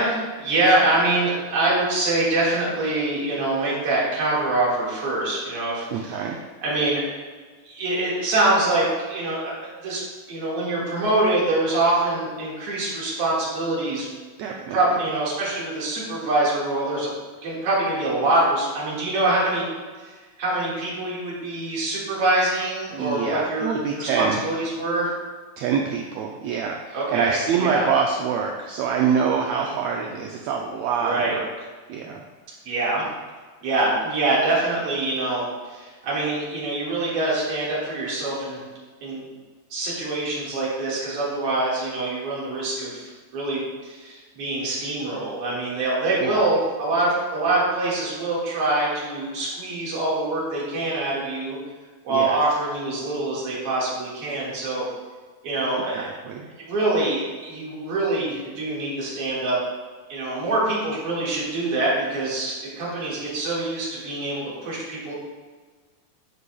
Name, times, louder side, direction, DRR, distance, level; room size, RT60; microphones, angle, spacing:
voice 1, 0.0-6.1 6.6-7.1 7.6-9.5 9.8-10.0 10.3-14.1 14.7-17.1 17.4-19.7 20.0-20.1 20.4-25.1 26.9-27.9 29.3-29.7 31.0-31.4 32.7-33.1 33.6-38.6 39.0-39.2 39.7-51.6 52.0-54.8 55.4-56.1 56.6-59.6 60.1-65.1, right 2 dB, 55° right, -6 dB, 2.6 m, -24 dB
voice 2, 5.9-6.4 14.4-14.8 22.9-24.4 25.6-31.5 31.9-32.2 46.2-46.4 52.1-52.4 55.9-56.5, right 6 dB, 85° right, 1 dB, 1.5 m, -25 dB
9.7 x 5.4 x 2.3 m, 1.4 s
omnidirectional pair, 3.5 m